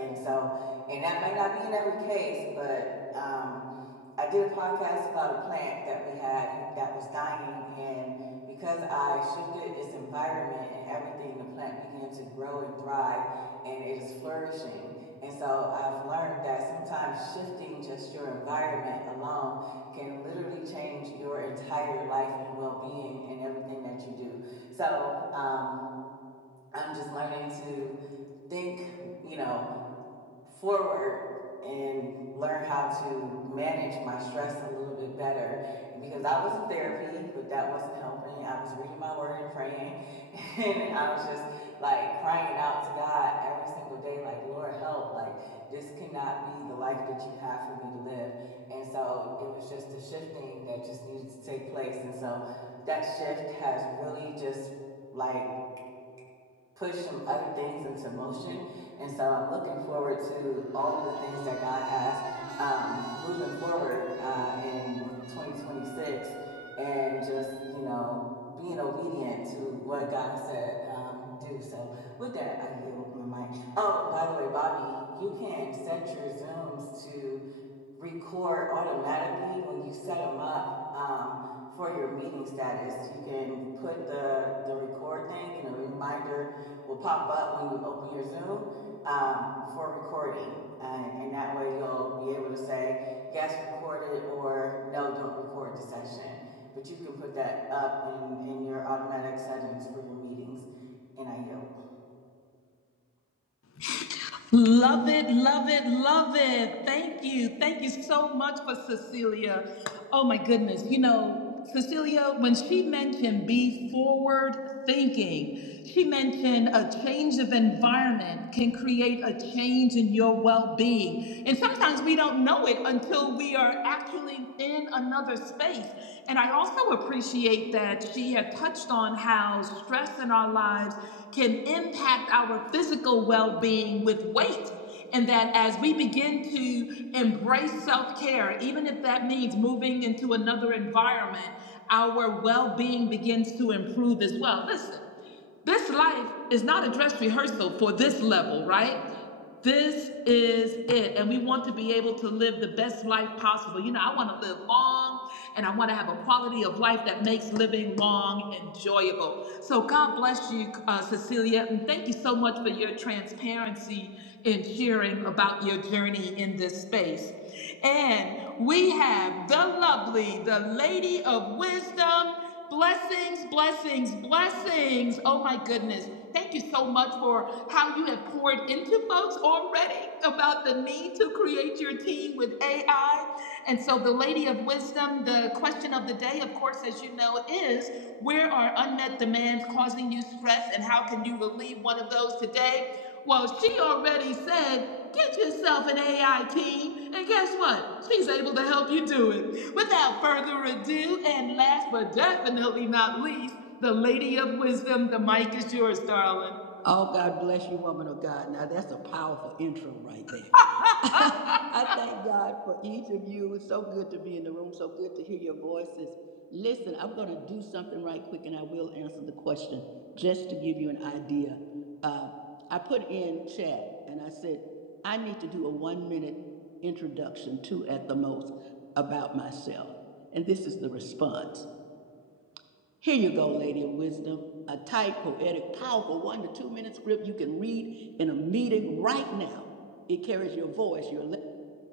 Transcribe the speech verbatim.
And so, and that may not be in every case, but um, I did a podcast about a plant that we had that was dying, and because I shifted its environment and everything, the plant began to grow and thrive, and it is flourishing. And so I've learned that sometimes shifting just your environment alone can literally change your entire life and well-being and everything that you do. So um, I'm just learning to think, you know, forward and learn how to manage my stress a little bit better, because I was in therapy, but that wasn't helping. I was reading my word and praying, and I was just like crying out to God every single day, like, Lord, help, like this cannot be the life that you have for me to live. And so it was just a shifting that just needed to take place. And so that shift has really just like push some other things into motion, and so I'm looking forward to all of the things that God has um, moving forward uh, in twenty twenty-six, and just, you know, being obedient to what God said um, do. So with that, I yield my mic. Oh, by the way, Bobby, you can set your Zooms to record automatically when you set them up. Um, For your meeting status, you can put the, the record thing, and a reminder will pop up when you open your Zoom um, for recording. And, and that way you'll be able to say, yes, record it, or no, don't record the session. But you can put that up in, in your automatic settings for your meetings. And I yield. Love it, love it, love it. Thank you. Thank you so much for Cecilia. Oh my goodness. You know, Cecilia, when she mentioned be forward thinking, she mentioned a change of environment can create a change in your well-being. And sometimes we don't know it until we are actually in another space. And I also appreciate that she had touched on how stress in our lives can impact our physical well-being with weight. And that as we begin to embrace self-care, even if that means moving into another environment, our well-being begins to improve as well. Listen, this life is not a dress rehearsal for this level, right? This is it. And we want to be able to live the best life possible. You know, I want to live long, and I want to have a quality of life that makes living long enjoyable. So God bless you, uh, Cecilia, and thank you so much for your transparency in sharing about your journey in this space. And we have the lovely, the Lady of Wisdom. Blessings, blessings, blessings. Oh my goodness. Thank you so much for how you have poured into folks already about the need to create your team with A I. And so the Lady of Wisdom, the question of the day, of course, as you know, is where are unmet demands causing you stress, and how can you relieve one of those today? Well, she already said, get yourself an A I team, and guess what? She's able to help you do it. Without further ado, and last but definitely not least, the Lady of Wisdom, the mic is yours, darling. Oh, God bless you, woman of God. Now, that's a powerful intro right there. I thank God for each of you. It's so good to be in the room, so good to hear your voices. Listen, I'm going to do something right quick, and I will answer the question, just to give you an idea. Uh, I put in chat, and I said, I need to do a one-minute introduction, two at the most, about myself. And this is the response. Here you go, Lady of Wisdom, a tight, poetic, powerful one to two minute script you can read in a meeting right now. It carries your voice, your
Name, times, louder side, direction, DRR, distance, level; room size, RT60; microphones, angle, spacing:
voice 1, 0.0-2.9 3.1-3.6 4.2-14.9 15.2-25.8 26.7-28.1 28.5-29.8 30.6-31.2 31.6-54.6 55.1-55.5 56.8-68.2 68.6-77.6 78.0-81.4 81.8-88.7 89.0-96.4 96.7-100.6 101.2-101.7, equal, 15° right, -3 dB, 2.0 m, -33 dB
sound 1, 60.4-67.7, right 3 dB, 90° right, 1.1 m, -45 dB
voice 2, 103.8-111.4 111.7-114.6 114.9-131.0 131.3-134.6 134.9-145.0 145.6-149.0 149.6-172.4 172.7-176.1 176.3-192.9 193.2-203.5 203.8-206.6 210.3-212.0, left 5 dB, 65° left, 11 dB, 0.5 m, -26 dB
voice 3, 206.8-210.5 211.2-211.3 211.7-216.1 216.5-219.8 220.2-221.6 222.0-222.3 222.7-224.6 225.0-226.3 226.8-228.4 229.0-229.9 230.3-231.6 233.0-237.8 238.2-239.6 240.1-241.4, right 5 dB, 60° right, 10 dB, 0.4 m, -31 dB
15.0 x 6.7 x 6.2 m, 2.3 s
head